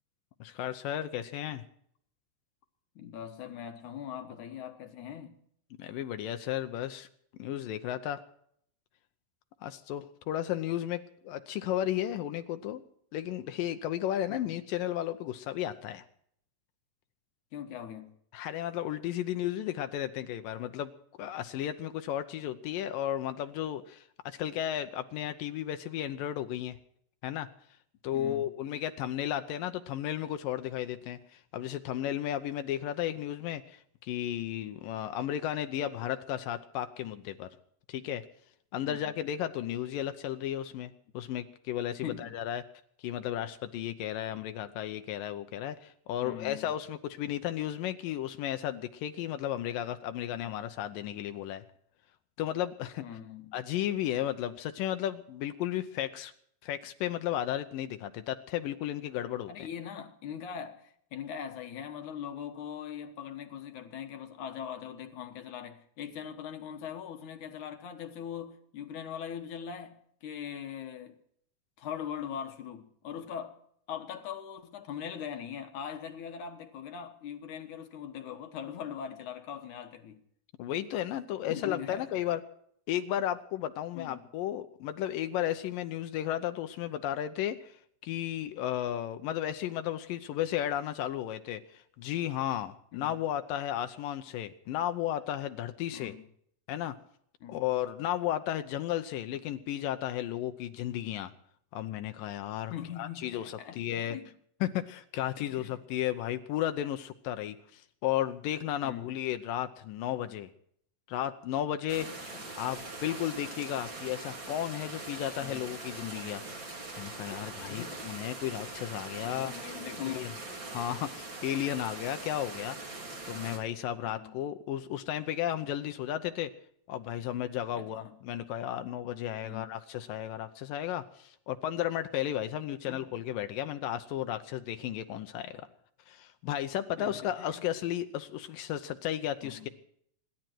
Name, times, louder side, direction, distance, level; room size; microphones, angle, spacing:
voice 1, 0.4-1.6 5.8-7.1 7.4-8.2 9.6-12.8 13.1-16.0 18.3-20.9 21.2-26.8 27.2-27.5 28.0-37.5 37.9-38.2 38.7-42.6 43.0-51.6 52.4-53.0 53.5-56.3 56.6-59.5 80.6-82.4 82.9-87.8 88.0-96.1 96.7-97.0 97.5-101.3 101.7-102.7 103.0-104.2 104.6-110.5 111.1-112.1 112.6-116.4 117.0-119.5 120.1-120.3 120.7-122.8 123.3-126.5 126.9-135.6 136.1-139.7, left 12 dB, 80° left, 2.5 m, -34 dB
voice 2, 3.0-5.4 14.3-14.6 17.5-18.2 28.1-28.5 38.9-39.1 42.0-42.4 46.2-46.7 53.0-53.6 59.5-71.2 71.8-73.6 73.9-80.2 81.5-82.2 83.9-84.2 92.9-93.1 95.9-96.2 97.4-97.6 102.7-104.3 105.4-105.8 108.8-109.1 112.0-112.4 115.4-115.7 117.7-118.0 119.2-120.3 124.2-124.3 127.7-128.2 129.4-129.7 132.9-133.1 135.5-135.6 137.0-137.7 139.4-139.7, left 8 dB, 65° left, 2.5 m, -41 dB
sound 1, 111.9-123.6, right 3 dB, 35° right, 3.7 m, -42 dB
26.0 x 12.0 x 4.5 m
omnidirectional pair, 4.0 m